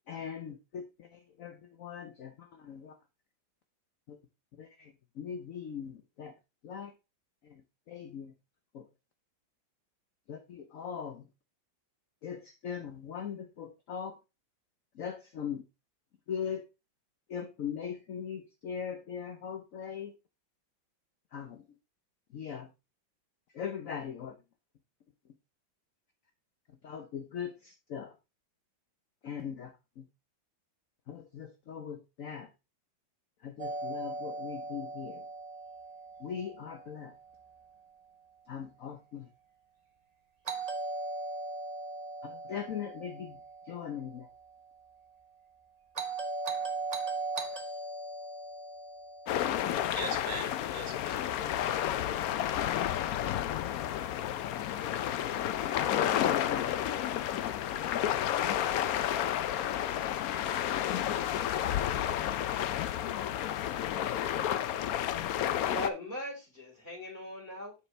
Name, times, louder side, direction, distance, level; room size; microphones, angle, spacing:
voice 1, 0.1-3.0 4.1-4.2 4.6-6.3 6.6-6.9 7.4-7.6 7.9-8.3 8.7-8.9 10.3-11.3 12.2-14.2 14.9-15.6 16.3-16.6 17.3-20.1 21.3-21.6 22.3-22.7 23.5-24.3 26.8-28.2 29.2-30.1 31.1-32.5 33.4-35.2 36.2-37.1 38.5-39.3 42.2-44.3 55.8-56.7, left 8 dB, 55° left, 1.0 m, -40 dB
Doorbell, 33.6-37.6 40.5-44.7 45.9-50.4, right 3 dB, 35° right, 0.7 m, -39 dB
sound 1, 49.3-65.9, left 11 dB, 80° left, 0.8 m, -31 dB
voice 2, 49.4-51.5, right 4 dB, 65° right, 1.7 m, -43 dB
voice 3, 65.6-67.7, left 1 dB, 25° left, 4.1 m, -39 dB
7.6 x 6.1 x 3.3 m
omnidirectional pair, 2.2 m